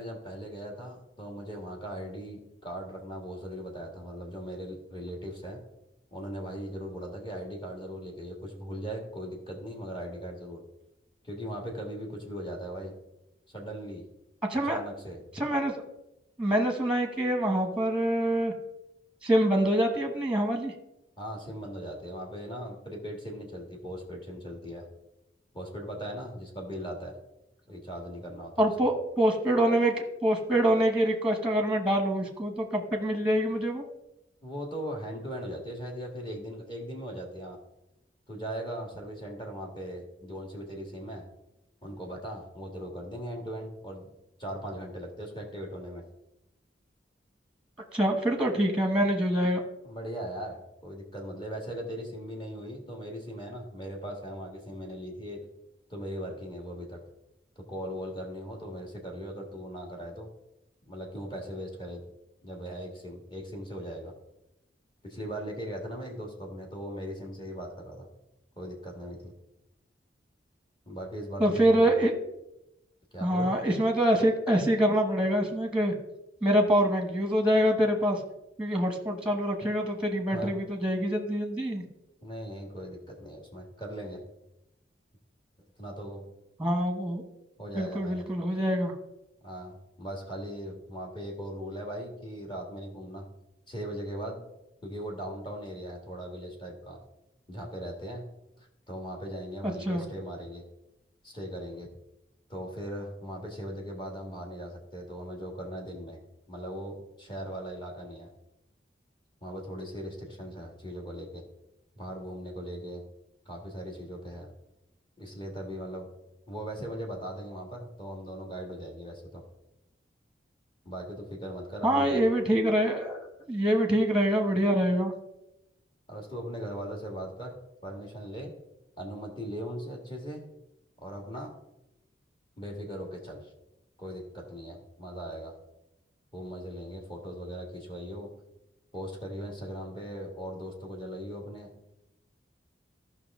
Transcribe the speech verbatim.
जब पहले गया था तो मुझे वहाँ का आईडी कार्ड रखना बहुत ज़रूरी बताया था, मतलब जो मेरे रिलेटिव्स हैं उन्होंने भाई ज़रूर बोला था कि आईडी कार्ड ज़रूर लेके आइए, कुछ भूल जाए कोई दिक्कत नहीं मगर आईडी कार्ड ज़रूर, क्योंकि वहाँ पे कभी भी कुछ भी हो जाता है भाई, सडनली, अच्छा मैं अचानक से। अच्छा मैंने मैंने सुना है कि वहां पर सिम बंद हो जाती है अपने यहाँ वाली। हाँ सिम बंद हो जाती है वहाँ पे ना, प्रीपेड सिम नहीं चलती, पोस्ट पेड सिम चलती है। पोस्ट पेड पता है ना, जिसका बिल आता है, रिचार्ज नहीं करना होता और पो, उसका। पोस्टपेड होने में पोस्टपेड होने की रिक्वेस्ट अगर मैं डालूँ इसको तो कब तक मिल जाएगी मुझे वो? वो तो हैंड टू हैंड हो जाती है शायद, या फिर एक दिन एक दिन में हो जाती है हाँ। तू जाएगा सर्विस सेंटर वहाँ पे, जो सी भी तेरी सिम है उनको बता, वो तेरे को कर देंगे हैंड टू हैंड, और चार पाँच घंटे लगते हैं उसको एक्टिवेट होने में। अच्छा फिर तो ठीक है, मैनेज हो जाएगा। बढ़िया है यार, कोई दिक्कत मत ले। वैसे अगर तेरी सिम भी नहीं हुई तो मेरी सिम है ना, मेरे पास है, वहाँ की सिम मैंने ली थी एक, तो मेरी वर्किंग है वो अभी तक। तो कॉल वॉल करनी हो तो मेरे से कर लियो, अगर तू ना कराए तो, मतलब क्यों पैसे वेस्ट करे, जब है एक सिम, एक सिम से हो जाएगा। पिछली बार लेके गया था ना मैं एक दोस्त को अपने, तो वो मेरी सिम से ही बात कर रहा था, कोई दिक्कत नहीं हुई थी। बाकी इस बार तो तो फिर ज़रूर। इ- क्या बोल रहा हाँ है? इसमें तो ऐसे ऐसे ही करना पड़ेगा इसमें कि मेरा पावर बैंक यूज हो जाएगा तेरे पास, क्योंकि हॉटस्पॉट चालू रखेगा तो तेरी बैटरी भी हाँ तो जाएगी जल्दी जल्दी। नहीं नहीं कोई दिक्कत नहीं है उसमें, कर लेंगे, इतना तो हाँ वो हो जाएगा बिल्कुल भाई। बिल्कुल हो जाएगा। हाँ बस खाली वहाँ पे एक और रूल है भाई कि रात में नहीं घूमना छः बजे के बाद, क्योंकि वो डाउनटाउन एरिया है थोड़ा विलेज टाइप का जहाँ पे रहते हैं, तो वहाँ पे जाएंगे हम एक अच्छा। डे स्टे मारेंगे, स्टे करेंगे। तो फिर वहाँ पे छः बजे के बाद हम बाहर नहीं जा सकते, तो हमें जो करना है दिन में, मतलब वो शहर वाला इलाका नहीं है, वहाँ पे थोड़ी सी रिस्ट्रिक्शंस है चीज़ों को लेके, बाहर घूमने को लेके काफ़ी सारी चीज़ों पे है, इसलिए तभी मतलब वो वैसे मुझे बता देंगे वहाँ पर, तो हम दोनों गाइड हो जाएंगे वैसे तो। बाकी तो फिक्र मत कर हाँ अपनी। ये भी ठीक रहे ये भी ठीक रहेगा, बढ़िया रहेगा। बस तू अपने घर वालों से बात कर, परमिशन ले, अनुमति ले उनसे अच्छे से, और अपना बेफिक्र होके चल, कोई दिक्कत नहीं है, मज़ा आएगा, वो मज़े लेंगे। फ़ोटोज़ वगैरह खिंचवाइयो, पोस्ट करियो इंस्टाग्राम पे, और दोस्तों को जलाइयो अपने,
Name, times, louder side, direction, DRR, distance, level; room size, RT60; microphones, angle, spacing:
voice 1, 0.0-5.6 6.1-10.6 11.2-12.9 13.5-14.0 14.5-15.2 21.2-24.9 25.5-27.1 27.7-28.6 34.4-37.6 38.3-41.3 41.8-44.0 44.4-46.0 49.8-55.4 55.9-57.0 57.5-60.3 60.9-62.0 62.4-64.1 65.0-68.1 68.6-69.3 70.9-71.9 73.1-73.5 80.3-80.5 82.2-84.2 85.8-86.2 87.6-88.3 89.4-93.3 93.7-94.4 94.8-97.0 97.5-98.2 98.9-100.6 101.2-101.9 102.5-106.2 106.5-108.3 109.4-111.4 112.0-113.0 113.4-114.5 115.2-116.1 116.5-119.4 120.8-122.2 126.1-127.6 127.8-128.5 129.0-130.5 131.0-131.5 132.6-133.5 134.0-135.5 136.3-138.3 138.9-141.7, equal, 25° left, 0 dB, 1.7 m, -39 dB
voice 2, 15.4-15.7 16.4-18.5 19.2-20.7 28.6-33.8 47.9-49.6 71.4-72.1 73.2-75.9 76.4-78.2 78.6-81.8 86.6-87.2 87.7-88.9 99.6-100.0 121.8-123.2 123.5-125.1, right 1 dB, 5° right, 4 dB, 1.1 m, -25 dB
14.5 x 5.7 x 3.6 m, 0.90 s
head